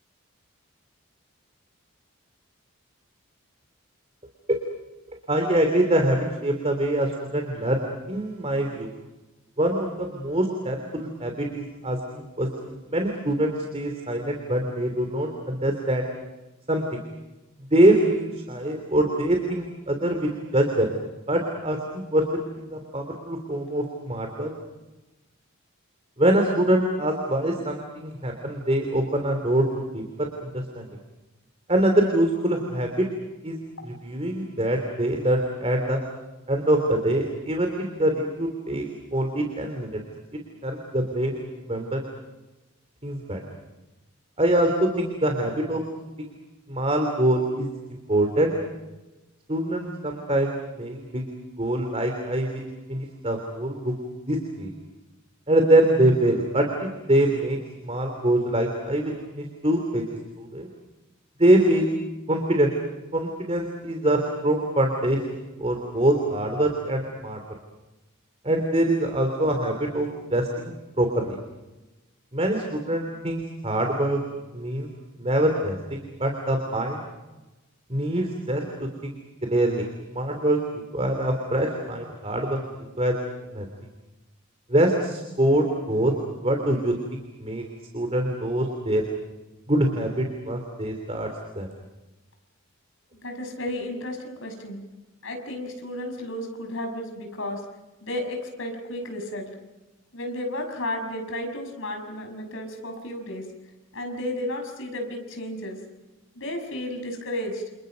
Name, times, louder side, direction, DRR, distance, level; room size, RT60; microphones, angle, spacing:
voice 1, 5.3-7.8 8.1-8.9 9.6-16.0 16.7-16.8 17.7-20.9 21.3-21.8 22.1-24.5 26.2-30.9 31.7-33.1 33.4-33.6 33.8-36.0 36.5-40.0 40.6-42.0 43.0-43.4 44.4-45.8 46.7-48.5 49.5-51.2 51.6-52.6 52.9-53.9 54.3-54.7 55.5-57.6 57.8-60.7 61.4-61.9 62.3-62.7 63.1-67.4 68.4-70.5 71.0-71.4 72.3-74.2 74.5-74.9 75.2-77.0 77.9-79.1 79.4-80.6 80.9-82.6 83.0-83.2 83.5-83.7 84.7-86.1 86.4-87.6 87.9-89.0 89.7-91.3 91.5-91.7, right 1 dB, 30° right, 3 dB, 3.2 m, -24 dB
voice 2, 93.2-94.8 95.2-97.6 98.0-99.5 100.1-103.5 103.9-105.8 106.3-107.6, left 1 dB, 60° left, 4 dB, 6.2 m, -33 dB
29.5 x 29.0 x 5.3 m, 1.1 s
head